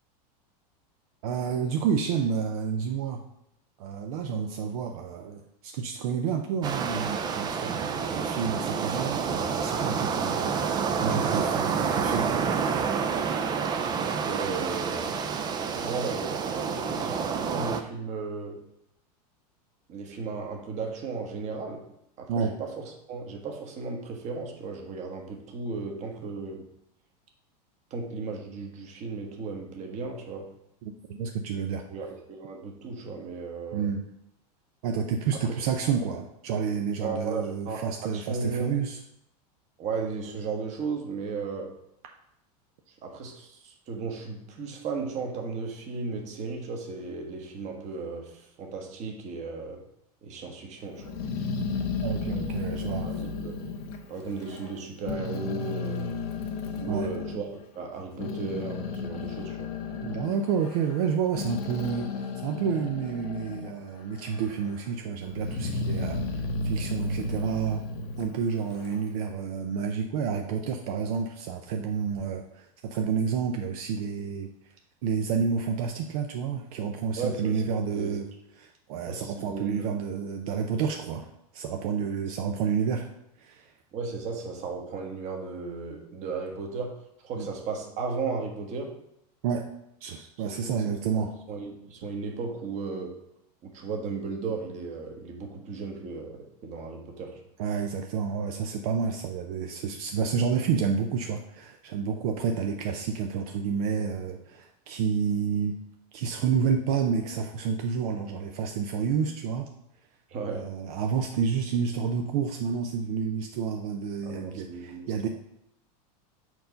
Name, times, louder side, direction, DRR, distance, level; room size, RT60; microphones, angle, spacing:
voice 1, 1.2-3.2 3.8-10.6 11.0-12.5 22.3-22.5 30.8-31.8 33.7-34.0 34.8-39.0 52.0-53.1 56.9-57.1 60.0-67.8 68.2-74.5 75.0-78.3 78.6-81.3 81.5-83.1 83.4-83.7 87.4-87.5 89.4-89.7 90.0-91.3 97.6-105.8 106.1-109.7 110.5-115.3, right 6 dB, 65° right, 3 dB, 0.6 m, -29 dB
sound 1, 6.6-17.8, right 6 dB, 20° right, 0.4 m, -28 dB
voice 2, 13.9-18.6 19.9-21.8 22.2-26.6 27.9-30.5 31.9-33.9 35.4-35.6 37.0-38.8 39.8-41.7 42.9-49.8 50.2-51.2 52.5-53.6 54.1-56.1 56.7-59.7 77.2-78.2 79.0-79.9 83.9-86.9 87.2-88.9 90.4-93.1 93.6-97.4 110.3-110.6 114.2-115.3, right 4 dB, 35° right, 2 dB, 1.2 m, -35 dB
Growling, 51.0-54.8 55.1-57.4 57.9-63.8 64.1-64.8 65.3-69.0, left 3 dB, 70° left, 0.9 m, -33 dB
4.5 x 3.9 x 5.6 m, 0.80 s
supercardioid pair, 135°, 20 cm